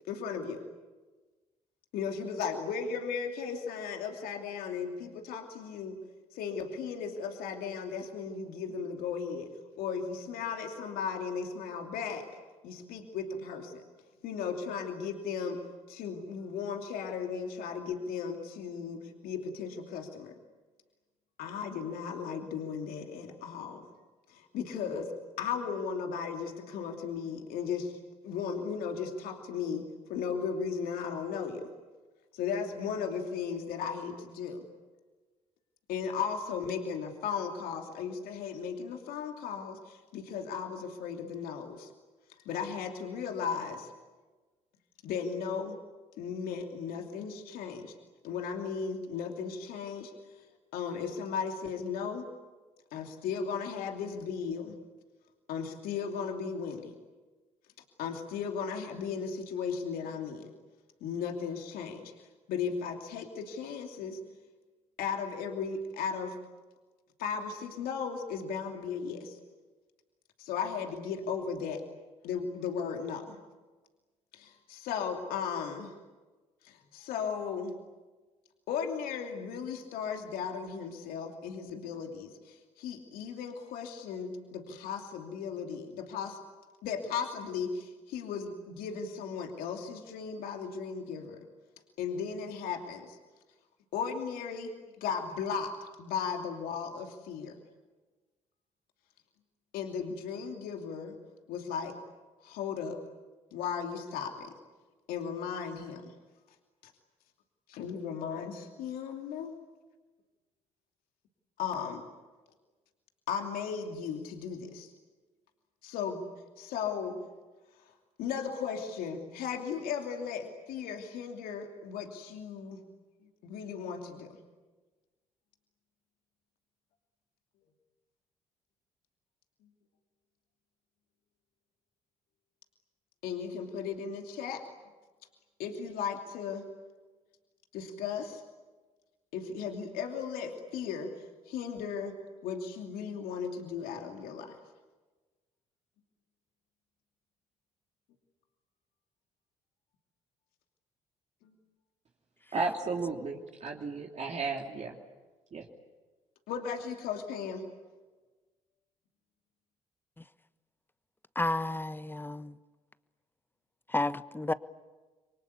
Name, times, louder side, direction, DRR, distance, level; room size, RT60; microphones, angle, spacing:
voice 1, 0.1-0.6 1.9-6.0 6.3-9.5 9.8-12.3 12.6-13.8 14.2-15.6 15.9-20.4 21.4-23.8 24.3-25.1 25.4-28.0 28.2-31.7 32.3-34.6 35.9-41.9 42.4-43.9 45.0-45.8 46.2-47.9 48.2-50.5 50.7-52.3 52.9-54.8 55.5-56.9 58.0-60.5 61.0-64.2 65.0-66.4 67.2-69.4 70.4-71.8 72.2-73.4 74.3-75.9 76.6-77.8 78.7-86.4 86.8-91.4 92.0-93.2 93.9-94.7 95.0-97.6 99.7-101.2 101.5-102.0 102.4-103.0 103.5-104.6 105.1-106.1 106.8-106.9 107.7-109.6 111.6-112.0 113.3-114.9 115.8-116.2 116.6-117.2 118.2-122.8 123.2-124.4 133.2-134.6 135.6-136.6 137.7-138.4 139.3-141.1 141.5-142.1 142.4-144.6 151.4-151.5 156.5-157.6, left 6 dB, 70° left, 3 dB, 2.7 m, -36 dB
voice 2, 152.5-155.0 155.5-155.7, right 4 dB, 45° right, 0 dB, 2.9 m, -34 dB
voice 3, 161.3-162.6 163.9-164.5, left 2 dB, 15° left, 14 dB, 1.2 m, -31 dB
28.5 x 23.5 x 8.6 m, 1.3 s
hypercardioid pair, 50°, 15 cm